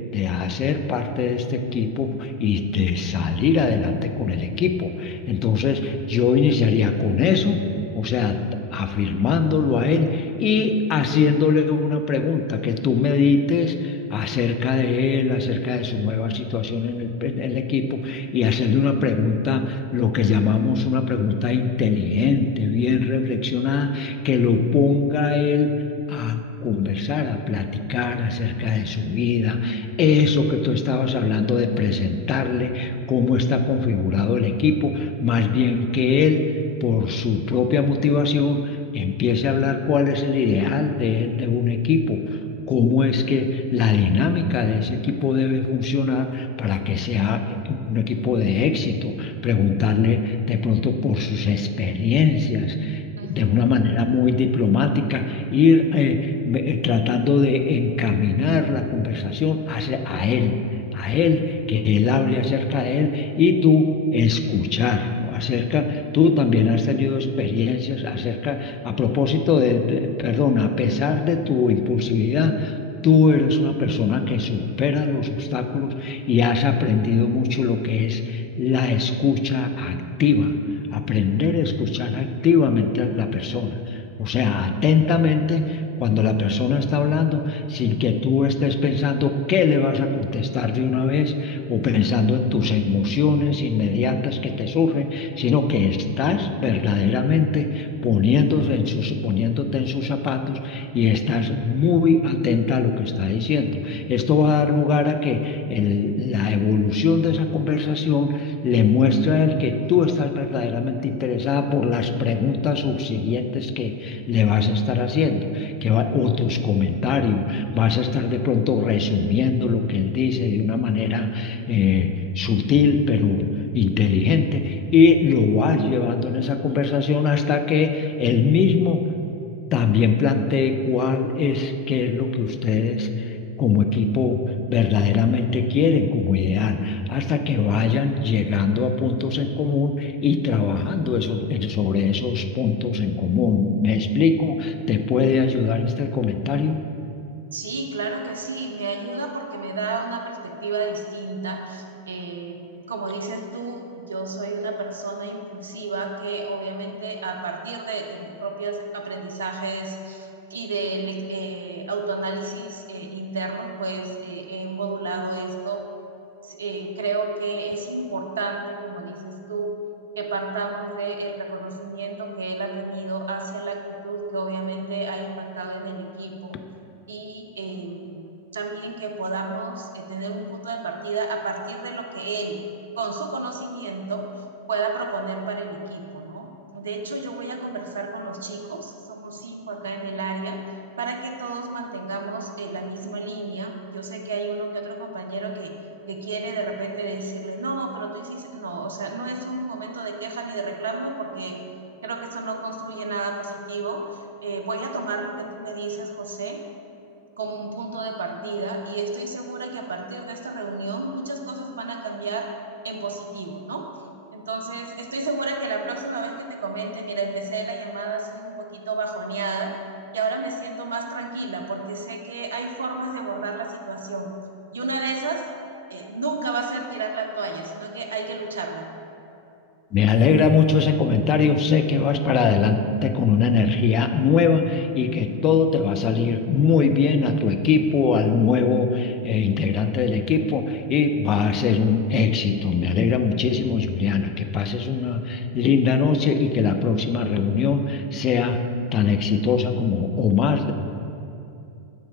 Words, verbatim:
de hacer parte de este equipo y de salir adelante con el equipo. Entonces yo iniciaría con eso, o sea, afirmándolo a él y haciéndole una pregunta, que tú medites acerca de él, acerca de su nueva situación en el, en el equipo, y hacerle una pregunta, lo que llamamos una pregunta inteligente, bien reflexionada, que lo ponga a él a conversar, a platicar acerca de su vida, eso que tú estabas hablando de presentarle cómo está configurado el equipo, más bien que él, por su propia motivación, empiece a hablar cuál es el ideal de, de un equipo, cómo es que la dinámica de ese equipo debe funcionar para que sea un equipo de éxito, preguntarle de pronto por sus experiencias, de una manera muy diplomática, ir eh, tratando de encaminar la conversación hacia a él, a él, que él hable acerca de él y tú escuchar. Acerca, tú también has tenido experiencias acerca, a propósito de, de, perdón, a pesar de tu impulsividad, tú eres una persona que supera los obstáculos y has aprendido mucho lo que es la escucha activa, aprender a escuchar activamente a la persona, o sea, atentamente cuando la persona está hablando, sin que tú estés pensando qué le vas a contestar de una vez o pensando en tus emociones inmediatas que te surgen, sino que estás verdaderamente poniéndose en sus, poniéndote en sus zapatos y estás muy atenta a lo que está diciendo. Esto va a dar lugar a que el, la evolución de esa conversación le muestre a él que tú estás verdaderamente interesada por las preguntas subsiguientes que le vas a estar haciendo, que va, o tus comentarios, vas a estar de pronto resumiendo lo que él dice de una manera eh, sutil pero inteligente, y lo vas llevando en esa conversación hasta que él mismo también plantee cuál es, qué es lo que ustedes como equipo verdaderamente quieren como ideal, hasta que vayan llegando a puntos en común y trabajando eso, sobre esos puntos en común. ¿Me explico? ¿Te puede ayudar este comentario? Sí, claro que sí, me ayuda porque me da una perspectiva distinta. Eh, como dices tú, yo soy una persona impulsiva que obviamente a partir de, de mis propios aprendizajes y de eh, autoanálisis eh, interno, pues eh, he modulado esto. Eh, creo que es importante, como dices tú, que partamos del reconocimiento que él ha tenido hacia la actitud que obviamente ha impactado en el equipo, y eh, también que podamos eh, tener un punto de partida a partir de lo que él, con su conocimiento, pueda proponer para el equipo, ¿no? De hecho, yo voy a conversar con los chicos, somos cinco acá en el área, para que todos mantengamos eh, la misma línea. Yo sé que hay uno que otro compañero que, que quiere de repente decirle, no, pero tú hiciste, no, o sea, no es un momento de queja ni de reclamo, porque creo que eso no construye nada positivo. Eh, voy a tomar lo que tú me dices, José, como un punto de partida, y estoy segura que a partir de esta reunión muchas cosas van a cambiar en positivo, ¿no? Entonces, estoy segura que la próxima vez que te comente, mira, empecé la llamada así un poquito bajoneada y ahora me siento más tranquila porque sé que hay formas de abordar la situación. Y una de esas eh, nunca va a ser tirar la toalla, sino que hay que lucharla. Me alegra mucho ese comentario, sé que vas para adelante con una energía nueva y que todo te va a salir muy bien a tu equipo, al nuevo eh, integrante del equipo, y va a ser un éxito. Me alegra muchísimo, Juliana, que pases una linda noche y que la próxima reunión sea tan exitosa como o más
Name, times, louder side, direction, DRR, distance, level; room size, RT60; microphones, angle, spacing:
voice 1, 0.1-7.6 7.9-25.7 26.1-36.4 36.8-42.4 42.7-53.0 53.3-60.6 60.9-72.8 73.0-80.5 80.9-123.4 123.7-129.0 129.7-134.4 134.7-146.8 229.9-248.6 248.9-250.7, left 5 dB, 35° left, 7 dB, 0.4 m, -21 dB
voice 2, 53.2-53.6 147.5-165.8 166.4-169.7 170.2-176.6 177.1-182.6 183.0-184.2 184.7-190.6 191.0-195.7 196.1-201.6 202.0-206.6 207.4-212.5 212.8-213.9 214.3-219.7 220.1-224.3 224.7-225.5 225.9-228.9, right 3 dB, 70° right, 4 dB, 0.5 m, -31 dB
7.6 x 3.0 x 4.2 m, 2.7 s
figure-of-eight pair, 90°, 0 cm